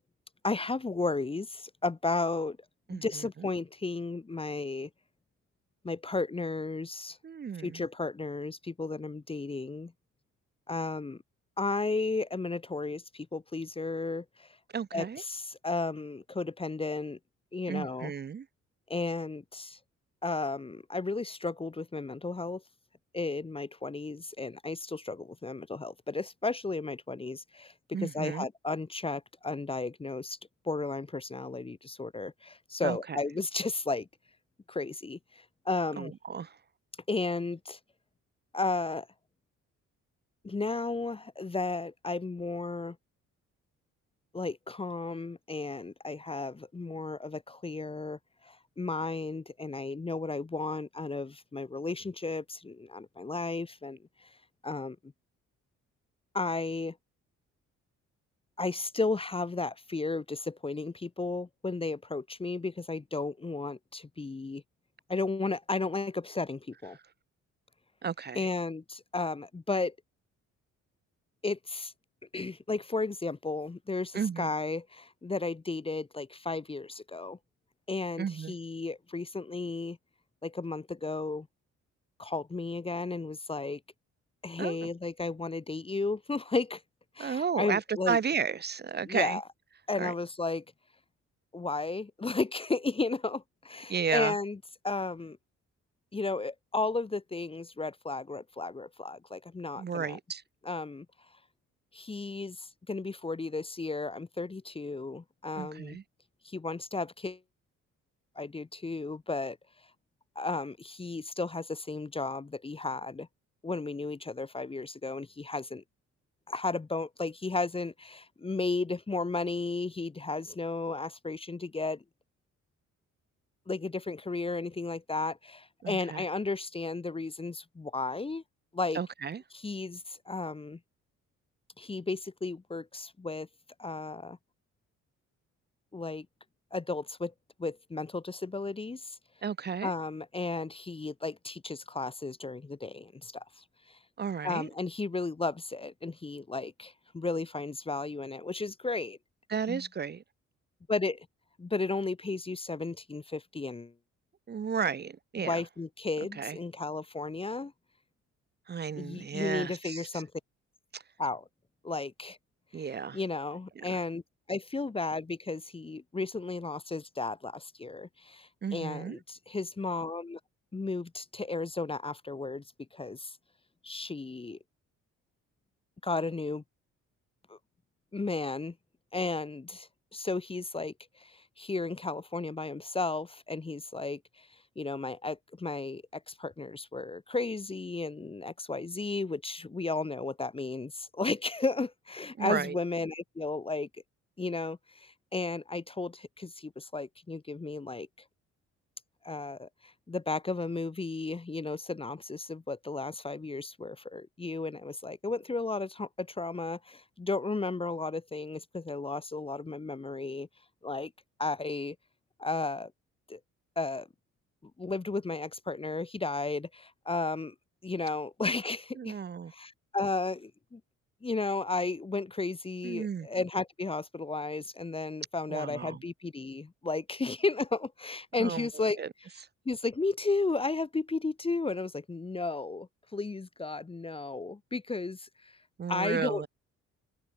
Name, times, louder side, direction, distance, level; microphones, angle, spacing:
voice 1, 0.4-2.6 2.9-4.9 5.8-7.2 7.6-9.9 10.7-11.2 11.6-14.5 14.9-17.2 17.5-18.1 18.9-19.8 20.2-22.6 23.1-30.4 30.6-34.1 34.7-36.1 37.1-37.8 38.5-39.1 40.4-43.0 44.3-54.3 54.6-55.0 56.3-57.0 58.6-64.6 65.1-67.0 68.3-69.9 71.4-71.9 72.3-77.4 77.9-80.0 80.4-81.5 82.2-83.8 84.4-86.8 87.1-88.2 89.0-89.4 89.9-90.6 91.5-94.6 94.8-95.4 96.1-100.2 100.6-101.1 101.9-106.0 106.4-107.4 108.4-109.6 110.4-113.3 113.6-115.8 116.5-122.0 123.7-128.4 128.7-129.0 129.5-130.8 131.8-133.5 133.8-134.4 135.9-136.3 136.7-137.3 137.6-139.2 139.8-144.0 144.4-149.2 149.7-149.8 150.9-151.3 151.6-153.9 155.4-157.7 159.0-160.3 161.2-161.4 161.8-162.4 162.8-162.9 163.1-164.2 164.5-170.4 170.7-172.6 172.9-173.4 173.8-174.6 176.0-176.6 177.5-177.6 178.1-178.7 179.1-184.5 184.8-194.0 194.4-198.1 199.2-210.5 210.8-211.1 211.4-212.0 212.4-212.9 213.3-213.4 213.8-214.1 214.6-217.5 217.8-219.2 219.5-220.8 221.2-229.0 229.7-235.6 235.9-236.5, left 3 dB, 20° left, 0.9 m, -34 dB
voice 2, 2.9-3.5 7.2-7.8 14.7-15.2 17.7-18.5 27.9-28.5 32.8-33.2 36.0-36.6 68.0-68.5 74.1-74.5 78.2-78.5 84.6-84.8 87.2-89.4 90.0-90.1 93.9-94.4 99.8-100.4 105.6-106.0 125.8-126.2 128.9-129.4 139.4-139.9 144.2-144.7 149.5-150.2 154.5-155.6 156.3-156.6 158.7-160.2 160.9-161.0 162.7-163.2 163.8-164.0 168.6-169.2 192.4-192.8 219.0-219.5 222.8-223.3 225.5-226.0 228.4-228.7 229.0-229.1 235.8-236.5, right 6 dB, 35° right, 0.8 m, -33 dB
cardioid pair, 90°, 30 cm